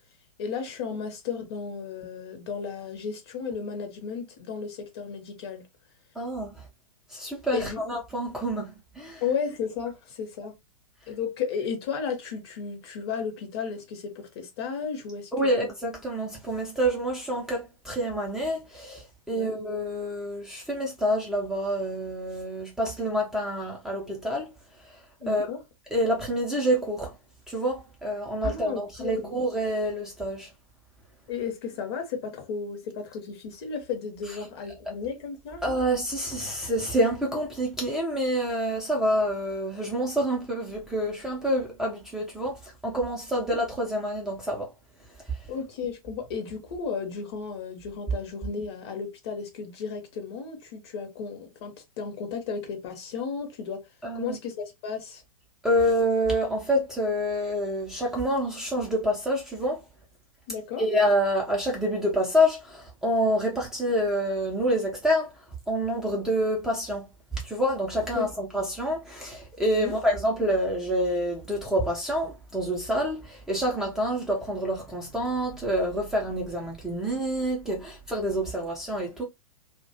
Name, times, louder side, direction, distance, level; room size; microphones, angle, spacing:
voice 1, 0.4-5.7 7.5-7.8 9.2-10.5 11.1-15.6 19.3-19.6 25.2-25.6 28.4-29.3 31.3-35.6 45.5-53.8 54.1-55.2 60.5-60.8 68.1-68.3 69.8-70.0, left 6 dB, 45° left, 0.8 m, -34 dB
voice 2, 6.2-6.7 7.1-9.2 15.3-24.5 24.8-25.5 25.9-27.1 27.5-30.5 35.6-44.7 45.3-45.4 54.0-54.4 55.6-59.8 60.8-67.0 67.3-79.2, equal, 5° right, 0.5 m, -27 dB
2.2 x 2.2 x 2.6 m
figure-of-eight pair, 110°, 18 cm